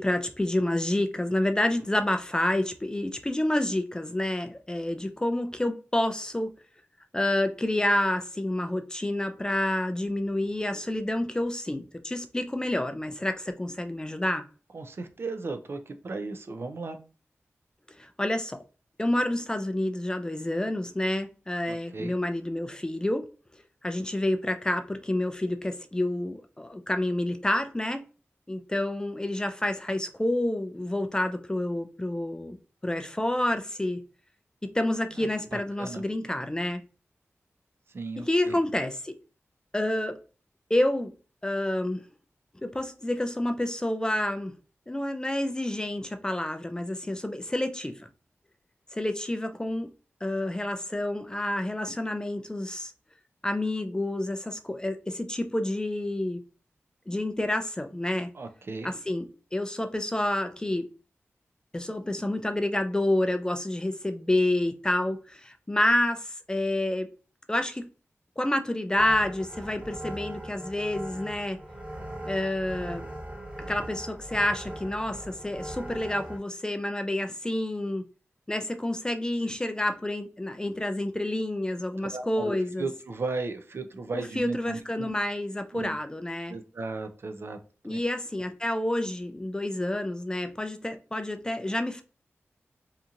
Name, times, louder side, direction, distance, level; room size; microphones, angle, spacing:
voice 1, 0.0-6.5 7.1-14.4 18.0-18.6 19.0-23.2 23.8-28.0 28.5-32.6 32.8-34.0 34.6-36.8 38.2-39.2 39.7-40.1 40.7-41.1 41.4-42.0 42.6-44.5 44.9-48.1 48.9-49.9 50.2-52.9 53.4-56.4 57.1-58.3 58.8-59.3 59.5-60.9 61.7-67.1 67.5-67.9 68.4-71.6 72.3-73.1 73.6-78.0 78.5-82.9 84.1-86.5 87.8-92.0, left 1 dB, 15° left, 0.3 m, -29 dB
voice 2, 14.7-17.0 21.7-22.2 35.1-36.0 37.9-38.6 58.3-58.9 82.1-85.1 85.7-85.9 86.5-87.6 87.8-88.0, right 3 dB, 55° right, 0.4 m, -36 dB
sound 1, 69.0-76.4, right 1 dB, 25° right, 0.9 m, -40 dB
2.8 x 2.5 x 2.4 m
wide cardioid pair, 80°, 5 cm